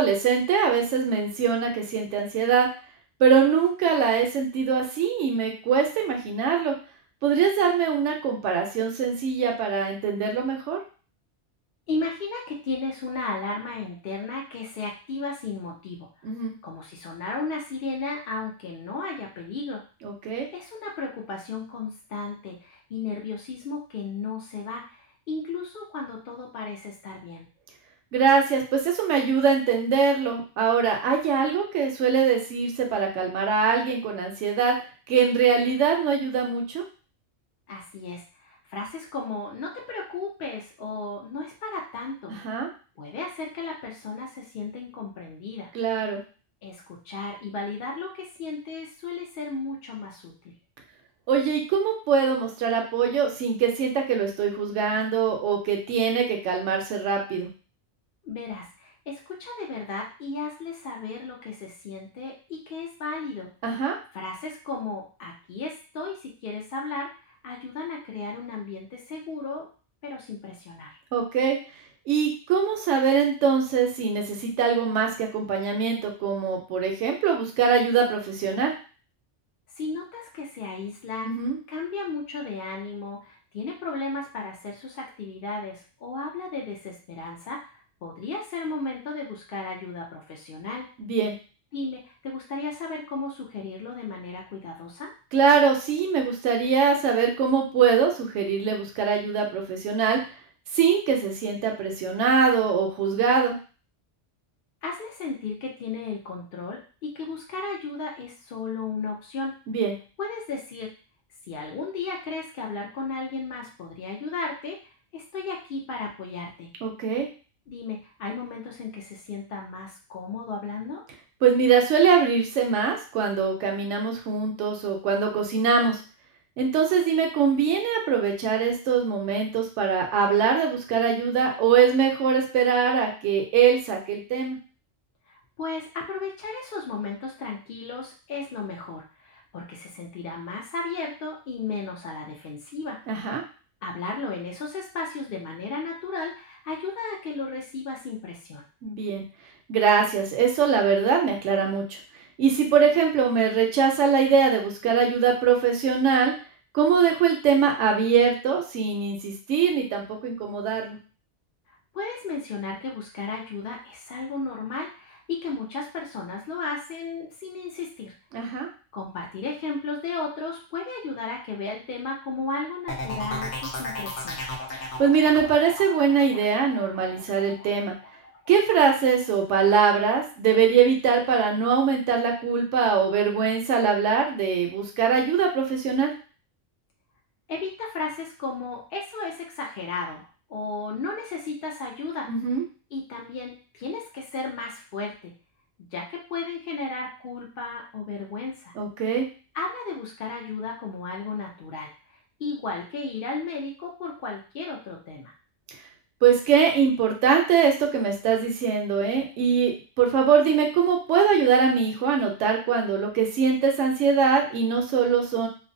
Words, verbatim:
Adolescente a veces menciona que siente ansiedad, pero nunca la he sentido así y me cuesta imaginarlo. ¿Podrías darme una comparación sencilla para entenderlo mejor? Imagina que tienes una alarma interna que se activa sin motivo, Ujú. como si sonara una sirena aunque no haya peligro. Ok, Es una preocupación constante y nerviosismo que no se va, incluso cuando todo parece estar bien. gracias, pues eso me ayuda a entenderlo. Ahora, ¿hay algo que suele decirse para calmar a alguien con ansiedad que en realidad no ayuda mucho? Así es, frases como no te preocupes o no es para tanto Ajá, puede hacer que la persona se sienta incomprendida. claro. Escuchar y validar lo que sientes suele ser mucho más útil. Oye, ¿y cómo puedo mostrar apoyo sin que sienta que lo estoy juzgando o que tiene que calmarse rápido? Verás, escucha de verdad y hazle saber lo que se siente y que es válido. Ajá. Frases como aquí estoy si quieres hablar ayudan a crear un ambiente seguro, pero sin presionar. Ok. ¿Y cómo saber entonces si necesita algo más que acompañamiento, como por ejemplo buscar ayuda profesional? Si notas que se aísla, Ujú. cambia mucho de ánimo, tiene problemas para hacer sus actividades o habla de desesperanza, podría ser momento de buscar ayuda profesional. Bien. Dime, ¿te gustaría saber cómo sugerirlo de manera cuidadosa? Claro, sí, me gustaría saber cómo puedo sugerirle buscar ayuda profesional sin que se sienta presionado o juzgado. Hazle sentir que tiene el control y que buscar ayuda es solo una opción. Bien. Puedes decir, si algún día crees que hablar con alguien más podría ayudarte, estoy aquí para apoyarte. Ok. Dime, ¿hay momentos en que se sienta más cómodo hablando? Pues mira, suele abrirse más cuando caminamos juntos o cuando cocinamos. Entonces dime, ¿conviene aprovechar estos momentos para hablar de buscar ayuda o es mejor esperar a que él saque el tema? Pues aprovechar esos momentos tranquilos es lo mejor, porque se sentirá más abierto y menos a la defensiva. Ajá, Hablarlo en esos espacios de manera natural ayuda a que lo reciba sin presión. bien. Gracias. Eso la verdad me aclara mucho. Y si, por ejemplo, me rechaza la idea de buscar ayuda profesional, ¿cómo dejo el tema abierto sin insistir ni tampoco incomodarlo? Puedes mencionar que buscar ayuda es algo normal y que muchas personas lo hacen sin insistir. Ajá. Compartir ejemplos de otros puede ayudar a que vea el tema como algo natural y sin presión. Pues mira, me parece buena idea normalizar el tema. ¿Qué frases o palabras debería evitar para no aumentar la culpa o vergüenza al hablar de buscar ayuda profesional? Evita frases como eso es exagerado o no necesitas ayuda. Ujú. Y también tienes que ser más fuerte, ya que pueden generar culpa o vergüenza. Ok, Habla de buscar ayuda como algo natural, igual que ir al médico por cualquier otro tema. pues qué importante esto que me estás diciendo, ¿eh? Y por favor dime cómo puedo ayudar a mi hijo a notar cuando lo que siente es ansiedad y no solo son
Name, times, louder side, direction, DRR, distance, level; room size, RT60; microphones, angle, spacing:
voice 1, 0.0-2.7 3.2-6.7 7.2-10.8 16.2-16.5 20.0-20.5 28.1-34.7 35.1-36.8 42.3-42.7 45.7-46.2 51.3-57.5 63.6-64.0 71.1-71.6 72.1-78.7 81.2-81.6 91.0-91.3 95.3-100.2 100.7-103.6 109.7-109.9 116.8-117.3 121.4-126.0 126.6-134.6 143.1-143.4 148.8-149.2 149.7-152.0 152.4-156.3 156.7-161.0 168.3-168.7 174.7-177.9 178.5-186.1 192.3-192.6 198.8-199.3 206.2-215.5, right 6 dB, 80° right, 2 dB, 0.9 m, -22 dB
voice 2, 11.9-16.1 16.6-19.8 20.5-27.5 37.7-42.4 43.0-45.7 46.6-50.3 58.2-63.5 64.1-69.7 70.0-70.9 79.8-81.3 81.7-87.7 88.0-90.9 91.7-95.1 104.8-109.5 110.2-110.9 111.5-114.8 115.1-116.7 117.7-121.0 135.3-143.0 143.8-148.6 161.9-168.1 168.9-174.4 187.5-192.3 192.9-195.3 195.9-198.7 199.5-201.9 202.4-205.3, left 4 dB, 60° left, -1 dB, 0.6 m, -34 dB
its a keeper, 172.9-178.5 178.9-179.4, left 2 dB, 75° left, 1.0 m, -35 dB
2.5 x 2.1 x 2.6 m, 0.36 s
omnidirectional pair, 1.2 m